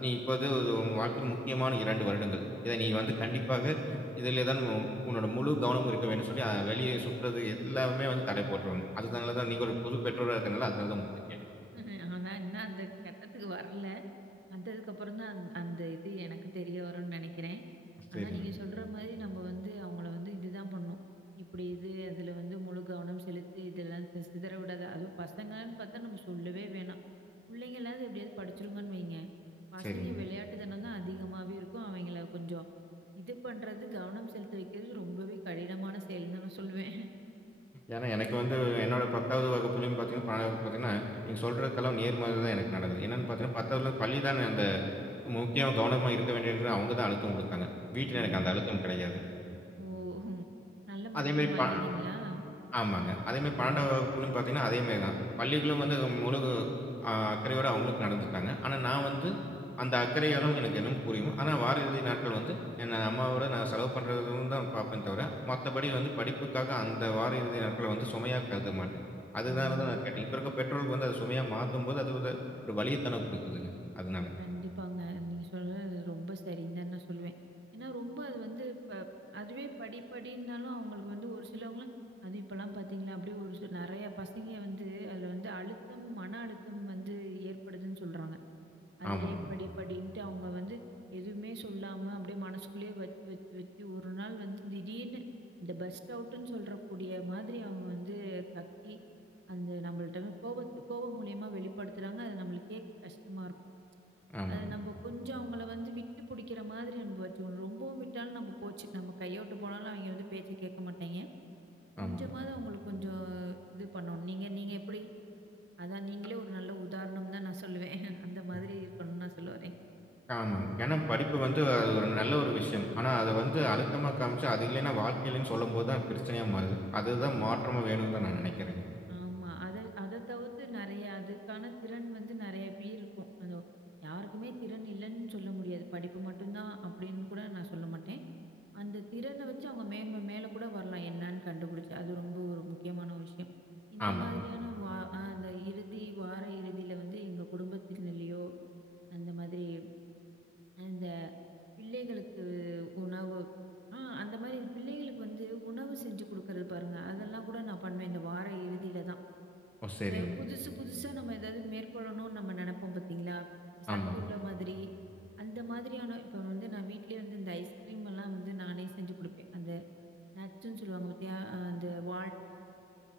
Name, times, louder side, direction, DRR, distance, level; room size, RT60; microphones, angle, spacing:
voice 1, 0.0-11.4 18.1-18.5 29.8-30.1 37.9-44.8 45.2-49.2 51.1-51.8 52.7-56.7 57.0-59.4 59.8-68.9 69.3-73.7 74.0-74.3 89.0-89.5 104.3-104.7 112.0-112.3 120.3-128.8 144.0-144.4 159.8-160.4 163.9-164.2, equal, 10° left, 3 dB, 1.6 m, -32 dB
voice 2, 11.7-14.0 14.5-17.6 18.1-21.0 21.4-26.9 27.5-29.3 29.7-32.7 33.1-37.1 48.1-48.5 49.8-50.5 50.9-52.4 53.5-53.9 69.5-70.0 74.4-77.3 77.7-79.1 79.3-81.9 82.2-88.4 89.0-90.8 91.1-95.2 95.6-99.0 99.5-103.5 104.5-111.3 112.0-115.1 115.8-119.7 127.2-127.5 129.1-133.6 134.0-138.2 138.7-143.5 143.9-148.5 149.1-149.9 150.8-151.3 151.8-153.5 153.9-159.2 160.1-163.5 163.9-164.9 165.4-169.8 170.3-172.3, right 1 dB, 65° right, 7 dB, 1.2 m, -41 dB
25.5 x 17.5 x 5.8 m, 2.9 s
head